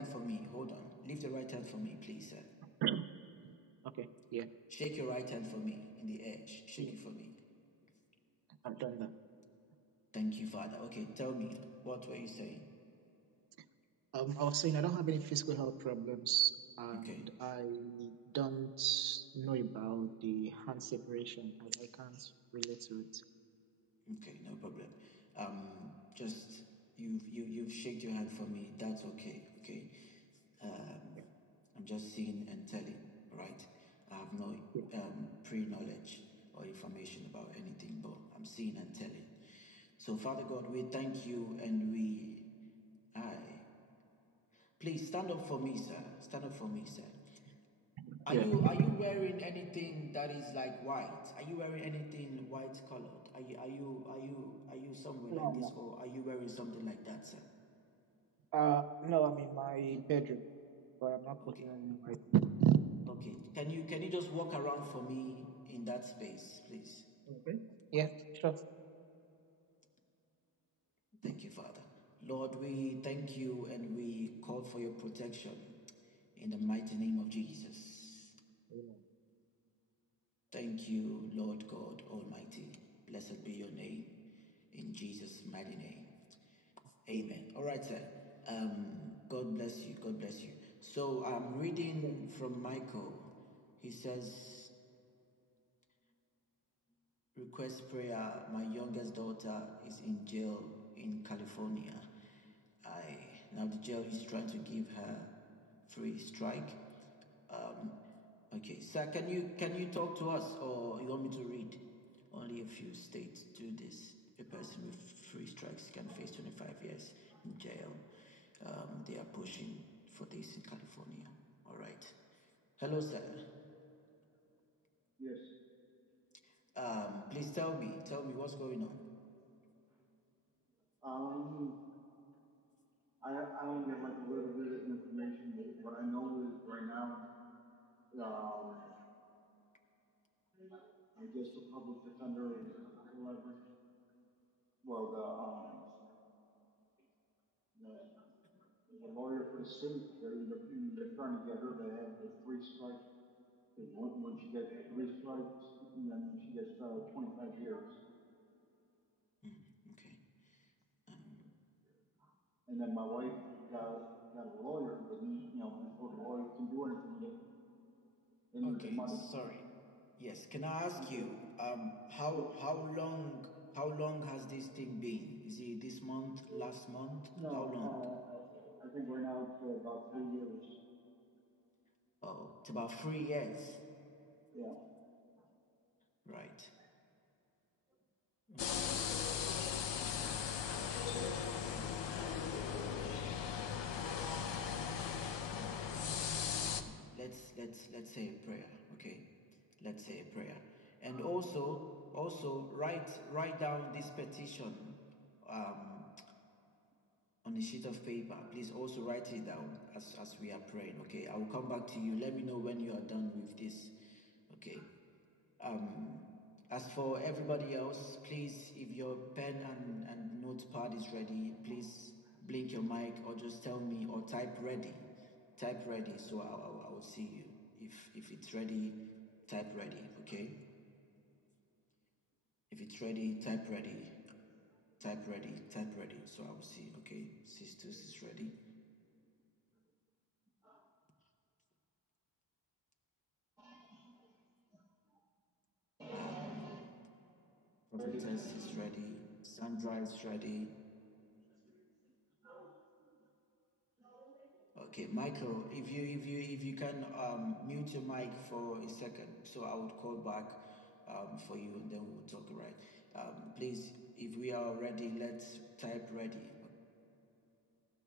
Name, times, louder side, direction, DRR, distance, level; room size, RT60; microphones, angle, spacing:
voice 1, 0.0-2.5 4.7-7.3 10.1-12.7 16.9-17.3 24.1-26.6 27.0-30.2 30.6-31.2 31.7-33.0 33.3-34.6 34.9-36.2 36.5-42.4 43.1-43.7 44.5-47.4 48.3-57.5 61.4-61.6 63.3-67.0 71.2-71.9 72.2-75.7 76.4-78.3 80.5-82.8 83.1-84.1 84.4-84.5 84.7-86.1 86.5-86.6 87.1-88.1 88.4-93.3 93.8-94.7 97.4-102.5 102.8-105.3 105.9-106.7 107.5-107.9 108.5-111.8 112.3-119.8 120.1-121.4 121.6-122.1 122.8-123.5 126.7-129.1 159.4-160.2 160.5-160.6 161.1-161.5 168.6-169.6 170.2-177.2 177.5-177.9 182.2-183.8 186.3-186.7 188.5-188.9 191.7-192.0 195.6-195.9 196.6-199.2 199.8-201.8 202.1-205.0 205.4-206.0 207.4-214.9 215.6-216.3 216.7-222.1 222.4-225.3 225.6-229.0 229.5-230.6 232.7-234.1 235.0-238.5 246.1-246.7 247.9-250.7 254.7-266.7, left 1 dB, 15° left, 4 dB, 0.8 m, -44 dB
voice 2, 4.0-4.5 6.8-7.0 8.6-9.1 14.1-16.5 16.8-23.2 31.2-31.3 34.7-34.9 48.0-48.7 55.3-55.7 58.5-60.4 61.0-62.8 67.3-67.6 67.9-68.6 71.2-71.4 78.7-79.0 87.1-87.4 92.0-92.1, right 10 dB, 60° right, 14 dB, 0.5 m, -36 dB
voice 3, 116.0-116.7 117.3-117.5 125.2-125.5 131.0-131.8 133.2-137.3 138.1-139.0 140.5-143.6 144.8-146.0 147.8-148.3 148.9-153.0 153.8-158.0 162.2-162.3 162.7-167.4 168.5-169.3 171.0-171.3 172.3-172.5 176.5-176.7 177.3-180.7 184.5-184.8 186.8-186.9 201.1-201.3 208.4-208.5 214.7-214.9 221.7-221.8 222.2-222.3 240.6-240.8 243.6-244.3 246.0-246.9 248.0-248.9 251.6-251.9 252.4-252.8 253.1-253.2 254.0-254.9 258.3-258.6, right 1 dB, 10° right, -3 dB, 0.9 m, -45 dB
sound 1, 188.6-196.8, left 7 dB, 70° left, 0.7 m, -38 dB
19.0 x 15.0 x 2.3 m, 2.9 s
wide cardioid pair, 130°, 44 cm